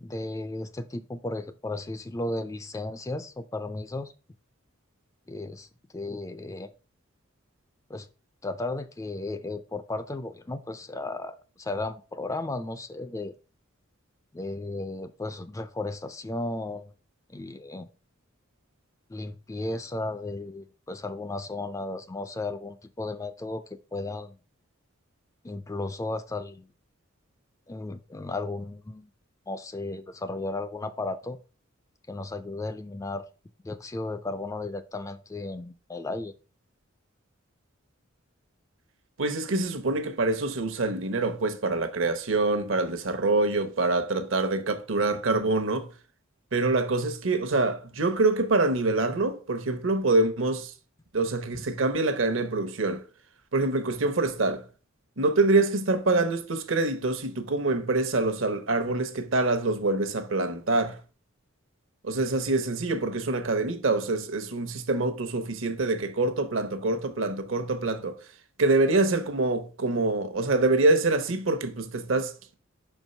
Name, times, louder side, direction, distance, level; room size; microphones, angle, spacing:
voice 1, 0.0-4.1 5.3-5.7 5.9-6.7 7.9-8.1 8.4-13.3 14.3-16.9 17.3-17.9 19.1-24.4 25.4-26.7 27.7-29.1 29.5-31.4 32.1-33.3 33.6-36.3, left 2 dB, 15° left, 0.3 m, -34 dB
voice 2, 39.2-45.9 46.5-50.7 51.1-53.1 53.5-54.6 55.2-61.0 62.0-68.3 68.6-72.5, right 2 dB, 70° right, 1.0 m, -25 dB
5.7 x 4.5 x 5.5 m
head